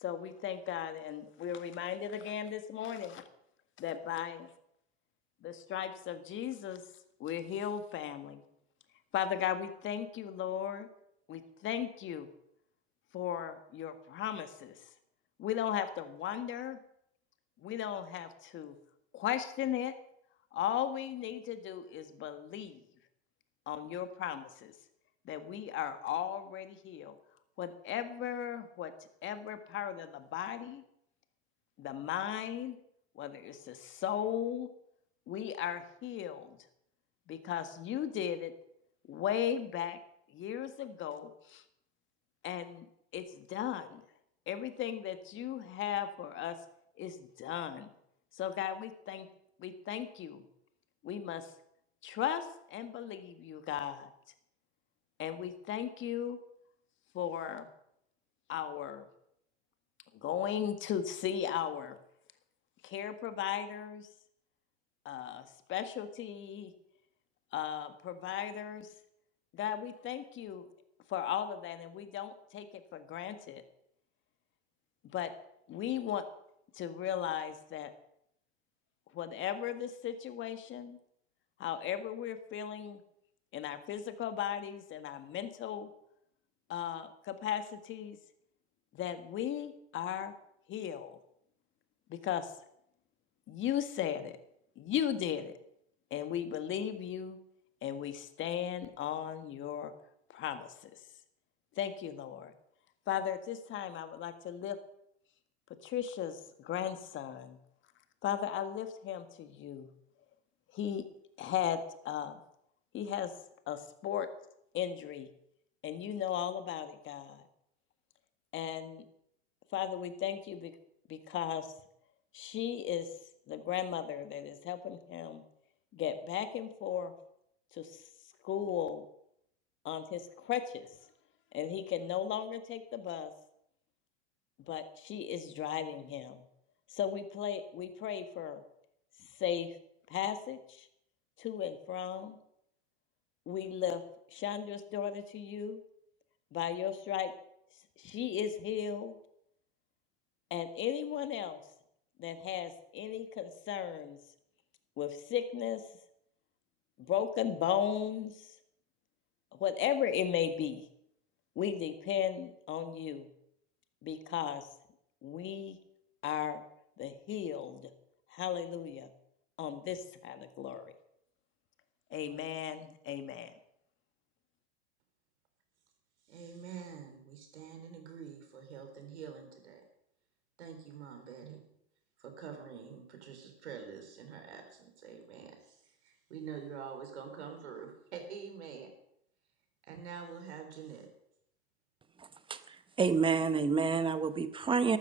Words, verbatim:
So we thank God, and we're reminded again this morning that by the stripes of Jesus, we're healed, family. Father God, we thank you, Lord. We thank you for your promises. We don't have to wonder. We don't have to question it. All we need to do is believe on your promises that we are already healed. Whatever, whatever part of the body, the mind, whether it's the soul, we are healed because you did it way back years ago, and it's done. Everything that you have for us is done. So God, we thank we thank you. We must trust and believe you, God. And we thank you for our going to see our care providers, uh, specialty uh, providers. God, we thank you for all of that, and we don't take it for granted. But we want to realize that whatever the situation, however we're feeling in our physical bodies and our mental uh, capacities, that we are healed because you said it, you did it, and we believe you, and we stand on your promises. Thank you, Lord. Father, at this time, I would like to lift Patricia's grandson. Father, I lift him to you. He had, uh, he has a sports injury, and you know all about it, God. And Father, we thank you be- because she is the grandmother that is helping him get back and forth to school on his crutches. And he can no longer take the bus, but she is driving him. So we play, we pray for safe passage to and from. We lift Chandra's daughter to you. By your stripes, she is healed. And anyone else that has any concerns with sickness, broken bones, whatever it may be, we depend on you because we are the healed. Hallelujah. On this side of glory. Amen. Amen. Amen. We stand and agree for health and healing today. Thank you, Mom Betty, for covering Patricia's prayer list in her absence. Amen. We know you're always going to come through. Amen. And now we'll have Jeanette. Amen, amen. I will be praying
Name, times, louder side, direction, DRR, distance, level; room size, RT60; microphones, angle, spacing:
voice 1, 0.0-3.2 3.8-4.5 5.4-6.8 7.2-8.4 9.1-10.9 11.3-12.3 13.1-14.8 15.4-16.8 17.6-18.8 19.1-19.9 20.5-22.8 23.7-24.7 25.3-27.2 27.6-28.9 29.2-30.8 31.8-32.8 33.2-34.7 35.3-36.6 37.3-38.5 39.1-40.0 40.3-41.6 42.4-42.9 43.1-44.0 44.5-46.6 47.0-47.9 48.3-49.3 49.6-50.4 51.0-51.5 52.0-54.1 55.2-56.4 57.1-57.7 58.5-59.1 60.2-62.0 62.8-64.1 65.1-66.7 67.5-68.9 69.5-70.6 71.1-73.6 75.1-75.3 75.7-76.3 76.7-77.9 79.1-81.0 81.6-83.0 83.5-85.9 86.7-88.2 88.9-90.3 90.7-91.2 92.1-92.5 93.5-94.4 94.8-95.5 96.1-97.4 97.8-99.9 100.3-100.9 101.8-102.5 103.1-104.8 105.8-107.6 108.2-109.9 110.7-111.0 111.4-112.4 112.9-113.3 113.7-114.3 114.7-115.3 115.8-117.4 118.5-119.0 119.7-120.7 121.1-121.7 122.3-123.1 123.5-125.4 125.9-127.1 127.7-128.0 128.4-129.0 129.9-130.9 131.5-133.3 134.7-136.4 136.9-138.6 139.4-139.7 140.1-140.9 141.4-142.4 143.5-144.0 144.3-145.8 146.5-147.3 148.0-149.2 150.5-151.6 152.2-154.2 155.0-155.8 157.0-158.6 159.6-160.8 161.6-163.3 164.0-164.7 165.2-165.8 166.2-166.6 167.0-167.9 168.3-169.1 169.6-170.9 172.1-173.5, left 10 dB, 35° left, 10 dB, 1.7 m, -36 dB
voice 2, 176.3-179.8 180.6-181.6 182.2-188.9 189.8-191.1, right 7 dB, 75° right, 5 dB, 4.2 m, -46 dB
voice 3, 192.2-195.0, right 5 dB, 15° right, 13 dB, 1.1 m, -29 dB
13.5 x 12.5 x 6.6 m, 0.74 s
hypercardioid pair, 100°, 34 cm